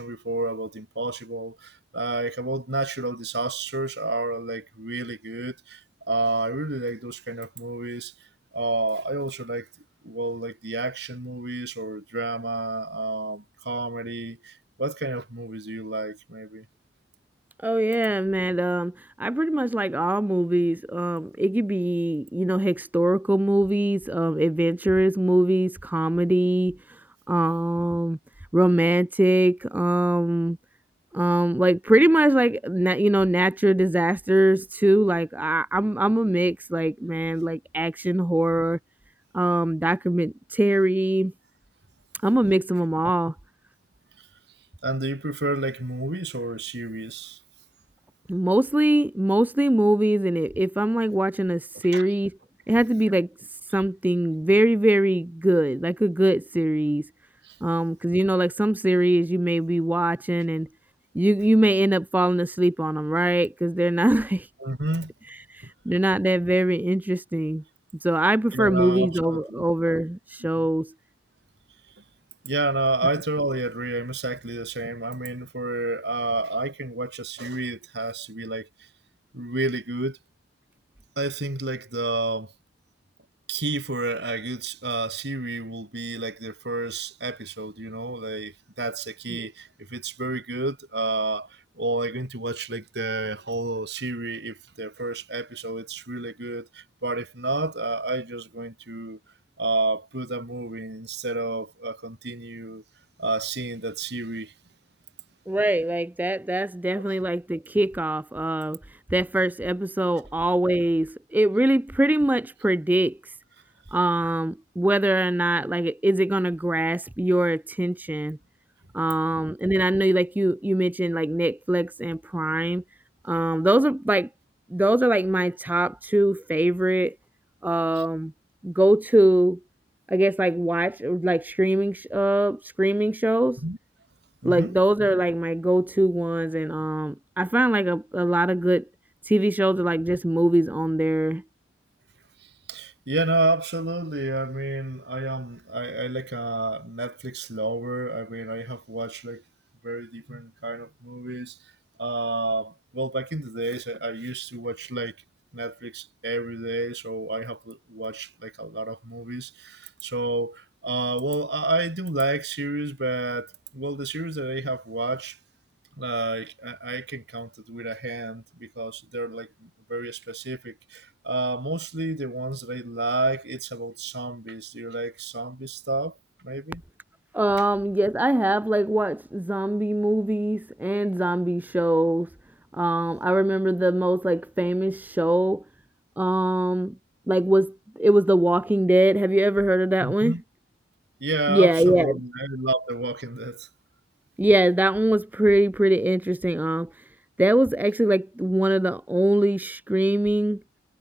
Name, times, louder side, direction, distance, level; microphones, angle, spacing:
voice 1, 0.0-8.1 8.5-9.7 10.0-16.7 44.8-47.4 51.9-52.0 57.4-57.6 64.6-65.1 65.6-65.7 68.5-69.6 70.6-70.7 72.0-72.1 72.4-78.7 79.3-80.2 81.2-82.5 83.5-99.2 99.6-102.8 103.2-104.5 106.9-107.2 133.6-133.8 134.4-134.7 142.4-149.4 149.8-151.6 152.0-155.2 155.5-165.4 166.0-176.8 190.0-190.4 191.2-193.7, right 2 dB, 65° right, 3.8 m, -30 dB
voice 2, 17.6-27.0 27.3-28.2 28.5-30.6 31.1-38.8 39.3-41.3 42.2-43.3 48.3-52.3 52.7-53.3 53.7-57.1 57.6-60.7 61.1-64.5 65.5-67.6 68.0-70.9 89.3-89.4 105.5-108.8 109.1-113.3 113.9-118.4 118.9-122.8 123.2-124.3 124.7-127.1 127.6-128.3 128.6-129.6 130.1-133.6 134.4-138.8 139.2-141.4 177.3-182.3 182.7-185.6 186.2-187.0 187.3-190.3 191.5-192.1 194.4-196.9 197.4-200.6, right 1 dB, 10° right, 0.4 m, -22 dB
head